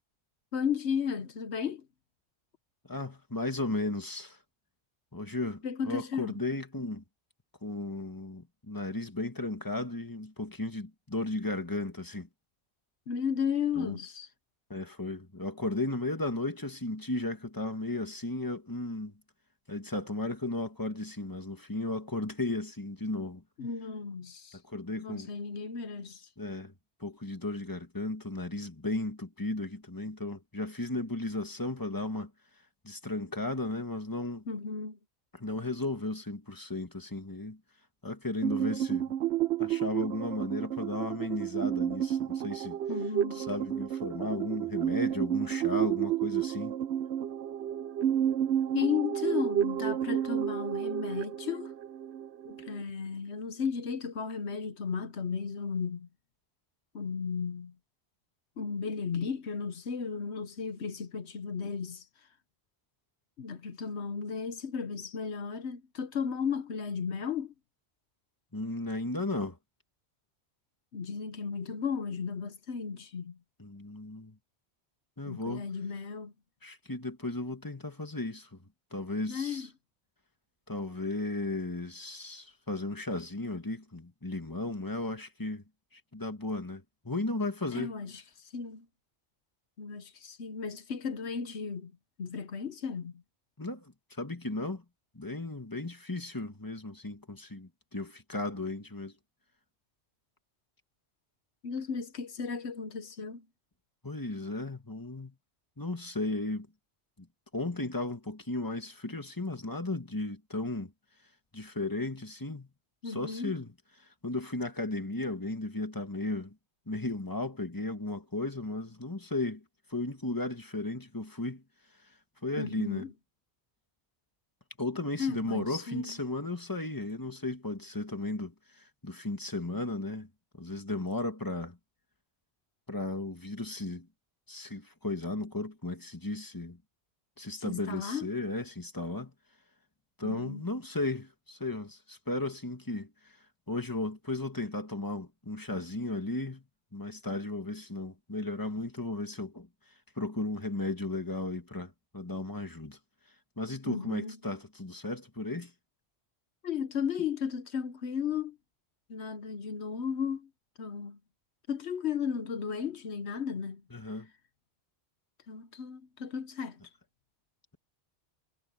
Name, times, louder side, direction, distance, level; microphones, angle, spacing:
voice 1, 0.5-1.9 5.6-6.4 13.1-14.3 23.6-24.6 25.0-26.3 34.5-35.0 42.9-43.5 48.7-51.7 52.4-56.1 56.9-57.7 58.6-62.1 63.4-67.5 70.9-73.4 75.3-76.3 79.3-79.7 87.7-88.9 89.8-91.9 92.2-93.2 101.6-103.4 113.0-113.6 122.6-123.1 125.2-126.2 137.6-138.3 140.2-140.7 153.8-154.4 156.6-158.6 159.1-160.5 160.8-161.2 161.7-163.8 165.5-166.8, left 6 dB, 80° left, 1.3 m, -34 dB
voice 2, 2.8-4.4 5.1-7.0 7.6-12.3 13.8-14.0 14.7-19.1 19.7-23.4 24.6-25.3 26.4-26.7 27.0-32.3 32.8-34.4 35.3-37.6 38.0-39.1 39.6-42.8 43.3-46.8 68.5-69.6 73.6-74.4 75.2-75.7 76.6-78.5 78.9-79.7 80.7-85.6 85.9-87.9 93.6-93.9 94.2-94.8 95.1-99.1 104.0-105.3 105.8-106.7 107.5-110.9 111.5-112.7 113.0-113.7 114.2-116.5 116.9-119.6 119.9-121.6 122.4-123.1 124.8-130.3 130.5-131.8 132.9-134.1 134.5-136.8 137.4-139.3 140.2-143.1 143.7-146.6 146.9-149.7 150.2-153.0 153.6-155.7 163.9-164.3, left 2 dB, 20° left, 1.9 m, -35 dB
sound 1, 38.4-52.8, right 10 dB, 80° right, 0.9 m, -31 dB
omnidirectional pair, 1.1 m